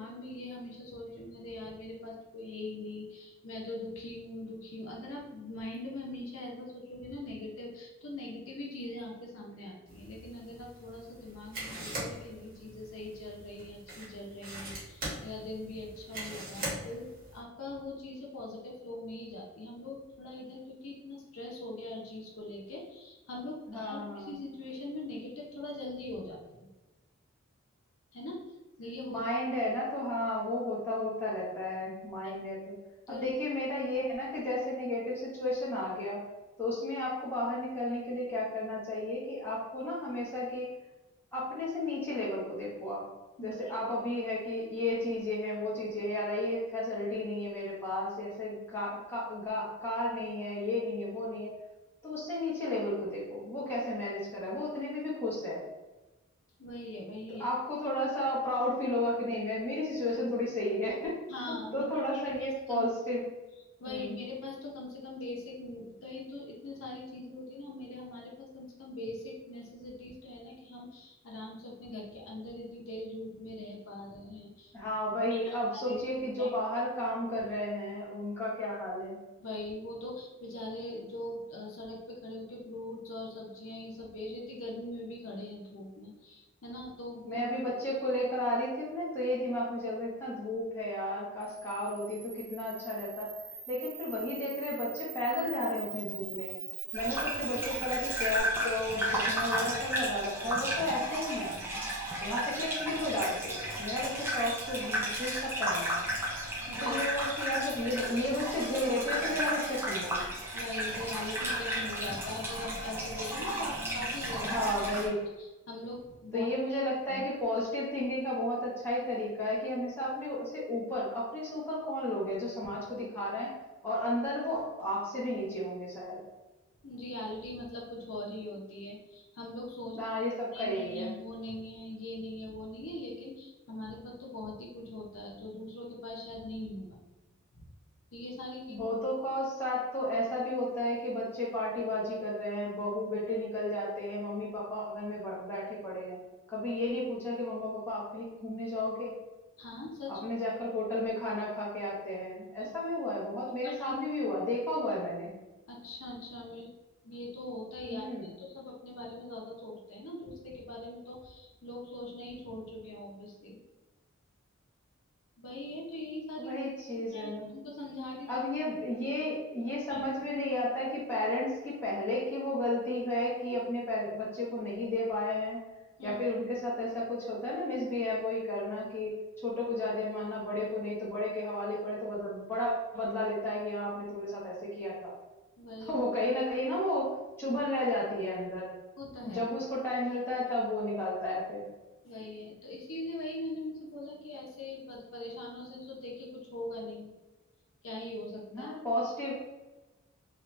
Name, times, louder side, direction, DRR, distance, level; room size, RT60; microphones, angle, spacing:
voice 1, 0.0-26.7 28.1-28.4 28.8-29.2 32.2-32.3 33.1-33.4 43.4-43.6 56.6-57.4 61.3-61.9 62.1-62.4 62.7-63.2 63.8-74.7 75.3-76.5 79.4-87.4 106.7-107.0 110.5-114.5 115.4-116.8 117.1-117.2 126.8-130.0 130.5-137.0 138.1-138.9 149.6-150.2 152.6-152.7 153.6-153.9 155.7-156.7 157.0-163.6 165.4-166.5 167.1-168.3 169.9-170.0 176.0-176.2 185.6-185.9 189.0-189.4 192.0-197.1 197.8-198.7, left 2 dB, 80° left, -1 dB, 0.7 m, -42 dB
sound 1, 9.9-17.4, right 1 dB, 45° right, 1.0 m, -42 dB
voice 2, 23.7-24.4 29.1-32.7 33.1-36.2 36.6-40.7 41.3-43.1 43.4-51.5 52.0-55.6 57.4-61.2 61.5-63.3 63.9-64.2 74.7-79.2 87.2-93.3 93.7-96.5 96.9-101.6 102.2-106.1 106.8-110.2 114.4-115.2 116.3-123.5 123.8-126.2 129.9-131.1 138.7-146.2 146.5-149.1 150.1-155.3 157.9-158.3 166.4-167.5 168.3-175.6 176.0-185.2 185.9-188.7 189.3-191.7 198.5-199.3, left 1 dB, 10° left, -7 dB, 1.0 m, -33 dB
Camera, 91.4-98.4, right 7 dB, 85° right, 0.5 m, -42 dB
sound 2, 96.9-115.1, right 1 dB, 10° right, 0.5 m, -34 dB
2.9 x 2.4 x 3.1 m, 1.1 s
head